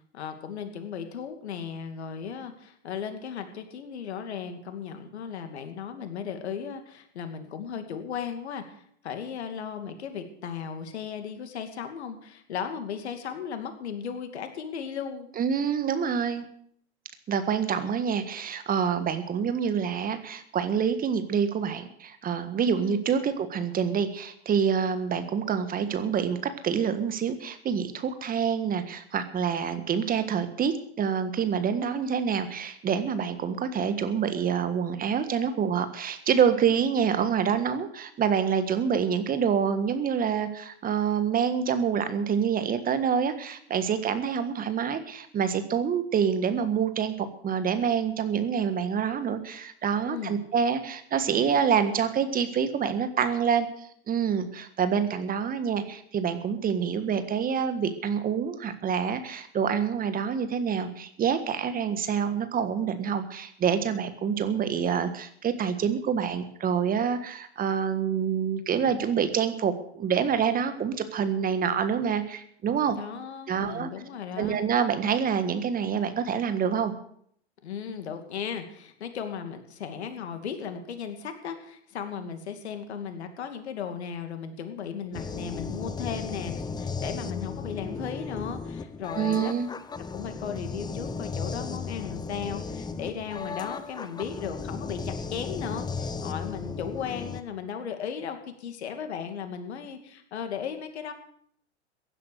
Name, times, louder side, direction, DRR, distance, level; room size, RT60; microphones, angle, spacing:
voice 1, 0.1-15.3 22.8-23.0 50.0-50.4 72.9-74.6 77.6-89.5 90.1-101.1, left 7 dB, 75° left, 7 dB, 2.6 m, -36 dB
voice 2, 15.4-16.4 17.3-73.0 73.5-73.9 74.4-76.9 89.2-89.7, right 7 dB, 25° right, 10 dB, 1.6 m, -27 dB
sound 1, 85.1-97.4, left 4 dB, 10° left, 0.9 m, -35 dB
16.0 x 11.0 x 6.5 m, 0.64 s
hypercardioid pair, 100°, 33 cm